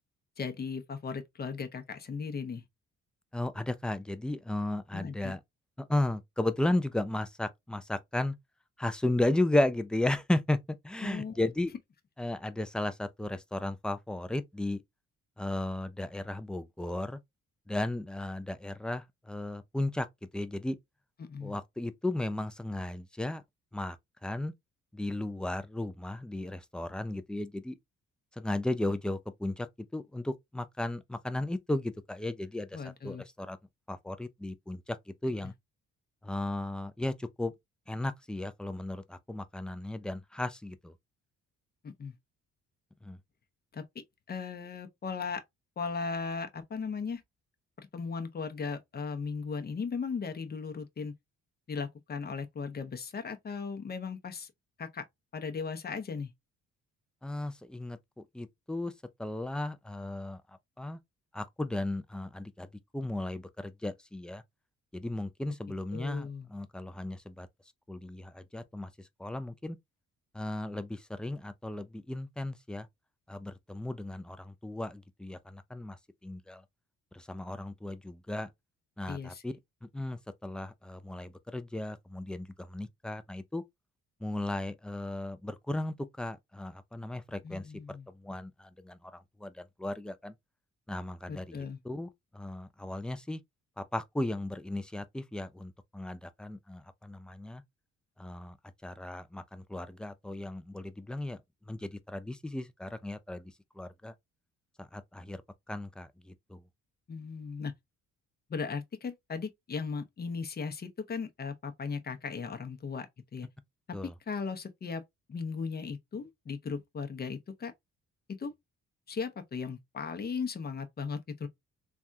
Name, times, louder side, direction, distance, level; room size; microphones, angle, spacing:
voice 1, 0.4-2.6 4.9-5.3 11.0-11.4 21.2-21.6 32.7-33.2 35.4-35.5 41.8-42.2 43.7-45.4 45.8-47.2 47.8-51.1 51.7-54.5 54.8-55.1 55.3-56.3 65.9-66.5 79.1-79.4 87.4-88.1 91.3-91.8 107.1-107.7 108.5-113.1 113.3-113.5 113.9-115.0 115.3-117.7 118.4-118.5 119.1-121.5, left 5 dB, 30° left, 0.7 m, -37 dB
voice 2, 3.3-5.4 5.8-8.3 8.8-10.6 10.8-11.7 12.2-14.8 15.4-17.2 17.7-20.1 20.3-20.8 21.4-23.4 23.7-24.0 24.2-24.5 24.9-27.8 28.4-29.7 29.9-33.6 33.9-35.0 35.2-35.5 36.2-37.5 37.9-40.9 43.0-43.2 57.2-58.0 58.3-58.9 59.2-60.4 60.8-61.0 61.3-62.7 62.9-64.4 64.9-67.5 67.9-69.8 70.3-72.9 73.3-76.0 76.2-76.6 77.1-78.5 79.0-79.5 79.9-83.6 84.2-90.3 90.9-93.4 93.8-97.6 98.2-98.6 98.8-101.4 101.7-104.1 104.8-105.4 105.7-106.6 113.9-114.1, left 1 dB, 5° left, 0.4 m, -35 dB
3.3 x 2.3 x 2.5 m
cardioid pair, 90°, 30 cm